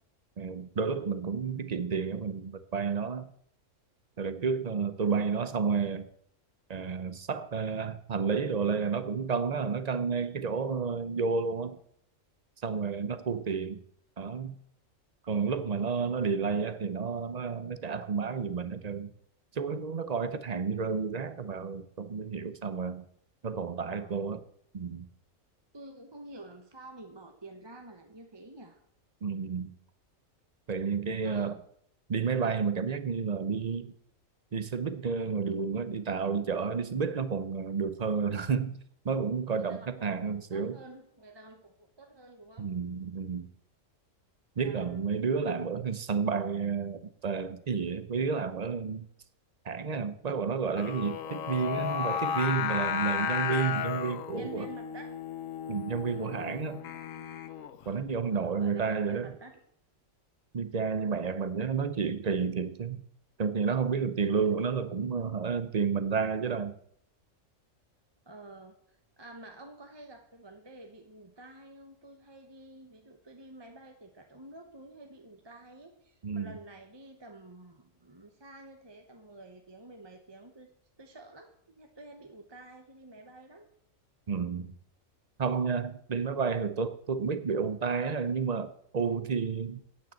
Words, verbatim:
Ừ, đôi lúc mình cũng tiết kiệm tiền á, mình mình bay nó. Rồi đợt trước ờ, tôi bay nó xong rồi, ờ, xách ờ, hành lý rồi lên là nó cũng cân á, nó cân ngay cái chỗ ờ, vô luôn á, xong rồi nó thu tiền đó. Còn lúc mà nó nó delay á, thì nó nó nó chả thông báo gì mình hết trơn. Chúng nó, nó coi khách hàng như rơi như rác á, mà tôi không hiểu sao mà nó tồn tại được luôn á. Ừ. Tôi cũng không hiểu làm sao mình bỏ tiền ra mà lại như thế nhỉ. Ừ. Tự nhiên cái ờ, Ờ, đi máy bay mà cảm giác như là đi đi xe buýt ờ, ngoài đường á, đi tàu đi chợ đi xe buýt nó còn ờ, được hơn nó cũng coi trọng khách hàng hơn tốt xíu. hơn, người ta phục vụ tốt hơn đúng Ừ. không? Ừ. Nhất là mấy đứa làm ở sân bay, ờ, tà- cái gì á, mấy đứa làm ở hãng á, bác bọn nó gọi là cái gì tiếp viên á, không phải tiếp viên mà là, là nhân viên nhân viên của, Nhân của viên mặt đất. ừ, nhân viên của hãng á. Còn nó như ông nội Gọi người là ta nhân vậy đó, viên mặt đất. như cha như mẹ mình chứ, nói chuyện kỳ thiệt chứ. Trong khi nó không biết được tiền lương của nó là cũng ờ, hả, tiền mình ra chứ đâu. Ờ, à, mà ông có hay gặp cái vấn đề bị ù tai không? Tôi hay đi, ví dụ tôi đi máy bay kể cả trong nước tôi hay bị ù tai ấy. Ừ. Mà lần này đi tầm xa như thế, tầm mười tiếng, mười mấy tiếng, tôi tôi sợ lắm. Tôi hay bị ù tai khi đi máy bay lắm. Ừ. Không nha, đi máy bay thì tôi tôi cũng biết bị ù tai á, nhưng mà ù thì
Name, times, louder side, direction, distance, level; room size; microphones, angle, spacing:
voice 1, 0.4-3.3 4.2-6.1 6.7-11.8 12.6-13.8 14.2-14.5 15.3-19.1 19.5-23.0 23.4-24.4 24.7-25.1 29.2-29.7 30.7-31.6 32.1-33.9 34.5-38.8 39.0-40.8 42.6-43.5 44.6-49.1 49.7-54.7 55.7-56.8 57.9-59.3 60.5-63.0 63.4-66.8 76.2-76.5 84.3-84.7 85.4-89.8, right 5 dB, 40° right, 0.7 m, -31 dB
voice 2, 16.0-16.4 23.8-24.2 25.7-28.8 31.2-31.6 39.5-42.7 44.6-45.1 54.0-55.2 56.1-56.4 58.3-59.6 68.2-83.7, right 2 dB, 20° right, 1.0 m, -50 dB
Singing, 50.8-57.9, left 8 dB, 80° left, 1.1 m, -34 dB
9.1 x 7.5 x 7.5 m
omnidirectional pair, 1.3 m